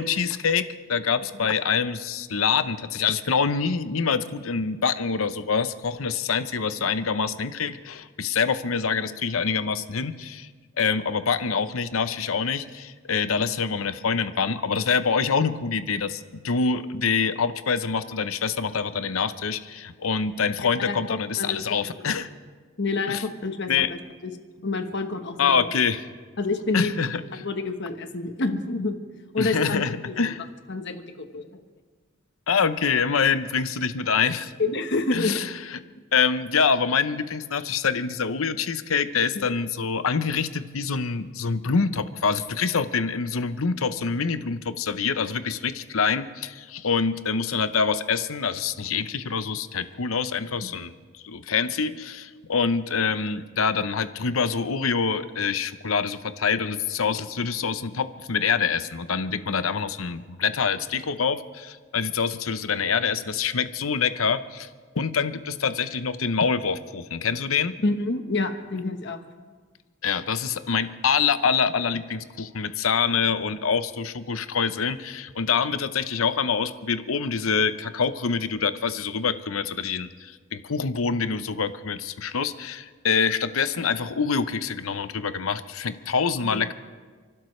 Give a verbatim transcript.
Cheesecake, da gab es bei einem Laden tatsächlich, also ich bin auch nie, niemals gut in Backen oder sowas. Kochen ist das Einzige, was du einigermaßen hinkriegst. Wo ich selber von mir sage, das kriege ich einigermaßen hin. Ähm, aber Backen auch nicht, Nachtisch auch nicht. Äh, da lässt du dann mal meine Freundin ran. Aber das wäre ja bei euch auch eine coole Idee, dass du die Hauptspeise machst und deine Schwester macht einfach dann den Nachtisch. Und dein Freund, der kommt dann und isst alles auf. Nee, leider kommt meine Schwester nee. nicht. Und mein Freund kommt auch. Ah, okay. Also ich bin die Verantwortliche für ein Essen. Und ich kann, kann sehr gut die Gruppe. Ah, okay, immerhin bringst du dich mit ein. ähm, ja, aber mein Lieblingsnachtisch ist halt eben dieser Oreo-Cheesecake. Der ist dann so angerichtet wie so ein, so ein Blumentopf quasi. Du kriegst auch den in so einem Blumentopf, so einem Mini-Blumentopf serviert, also wirklich so richtig klein. Und äh, musst dann halt da was essen. Also es ist nicht eklig oder so, es sieht halt cool aus, einfach so, ein, so fancy. Und ähm, da dann halt drüber so Oreo-Schokolade so verteilt und es sieht so aus, als würdest du aus einem Topf mit Erde essen. Und dann legt man halt einfach noch so ein Blätter als Deko rauf. Dann sieht es aus, als würdest du deine Erde essen. Das schmeckt so lecker. Und dann gibt es tatsächlich noch den Maulwurfkuchen. Kennst du den? Mhm, ja, den kenn ich auch. Ja, das ist mein aller, aller, aller Lieblingskuchen mit Sahne und auch so Schokostreuseln. Und da haben wir tatsächlich auch einmal ausprobiert, oben diese Kakaokrümel, die du da quasi so rüberkrümelst oder den, den Kuchenboden, den du so rüberkrümelst zum Schluss. Äh, stattdessen einfach Oreo-Kekse genommen und drüber gemacht. Schmeckt tausendmal lecker.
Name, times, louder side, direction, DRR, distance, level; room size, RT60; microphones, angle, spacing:
voice 1, 0.0-10.5 10.8-22.3 23.1-23.2 23.7-23.9 25.4-26.0 26.7-27.2 29.4-30.4 32.5-34.5 35.1-35.8 36.1-64.7 64.9-67.8 70.0-86.7, left 5 dB, 90° left, 11 dB, 0.8 m, -25 dB
voice 2, 21.4-22.1 22.8-24.3 24.6-25.7 26.4-26.9 27.3-29.0 29.3-30.1 30.7-31.5 34.6-35.4 39.3-39.5 67.8-69.2 86.4-86.6, left 3 dB, 60° left, 7 dB, 1.1 m, -28 dB
30.0 x 12.0 x 3.2 m, 1.5 s
head